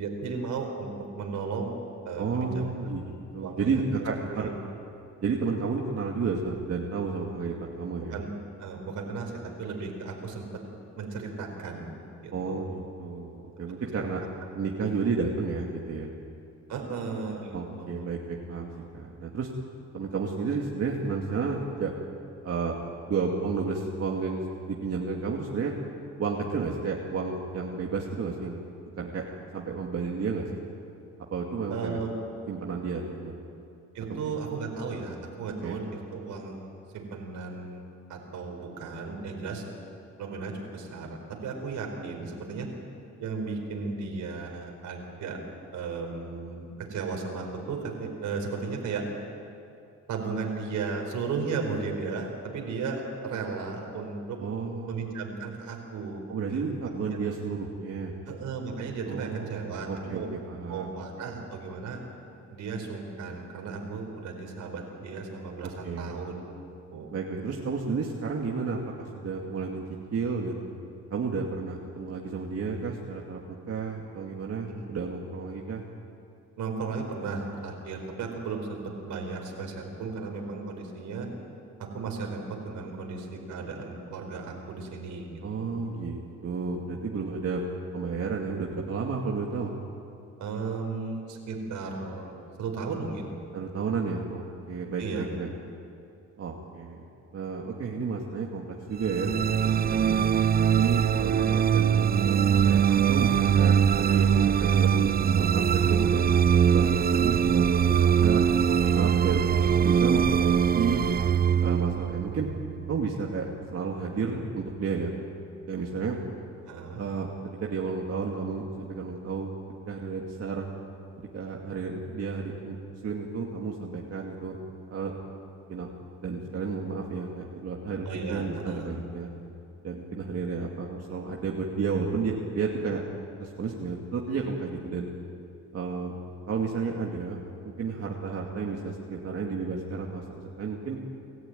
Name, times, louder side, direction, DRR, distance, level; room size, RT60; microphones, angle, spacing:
voice 1, 0.0-2.7 3.0-3.8 4.3-4.5 8.1-8.3 8.6-9.3 9.6-10.6 11.0-11.9 12.2-12.7 13.9-14.0 16.7-18.0 31.7-32.1 33.9-35.8 36.1-36.7 36.9-37.8 38.1-39.6 40.2-42.7 43.2-45.4 45.7-49.1 50.1-54.4 54.9-56.2 56.5-57.2 58.3-60.3 60.7-62.0 62.5-66.4 66.9-67.1 74.6-74.7 76.6-81.3 81.8-85.3 85.6-85.7 90.4-93.3 95.0-95.3 99.9-100.2 107.9-108.0 116.7-117.0 128.0-128.9, right 4 dB, 80° right, 2 dB, 4.6 m, -35 dB
voice 2, 2.2-3.0 3.3-4.5 5.2-8.2 12.3-14.2 14.5-16.1 17.5-19.5 19.9-21.9 22.4-22.7 23.1-24.4 24.7-25.7 26.2-28.6 29.0-29.3 29.5-30.6 31.3-32.0 32.5-33.4 34.1-34.2 35.6-35.8 54.4-55.0 56.3-58.1 59.1-60.9 65.8-66.2 67.1-69.8 70.1-70.6 71.1-75.8 85.4-87.6 87.9-89.7 93.5-95.5 96.4-97.0 97.3-98.6 98.9-100.2 100.8-102.4 102.6-106.3 106.7-109.4 109.8-111.0 111.6-112.5 112.9-115.1 115.7-116.2 117.0-117.3 117.6-119.5 119.9-120.6 121.3-122.8 123.0-124.6 124.9-125.1 125.7-125.9 126.2-129.3 129.8-133.0 133.4-135.1 135.7-136.2 136.5-141.0, right 5 dB, 55° right, -2 dB, 2.5 m, -31 dB
sound 1, 99.0-113.4, right 8 dB, 30° right, 0.5 m, -22 dB
27.0 x 14.0 x 9.4 m, 2.5 s
cardioid pair, 90°, 30 cm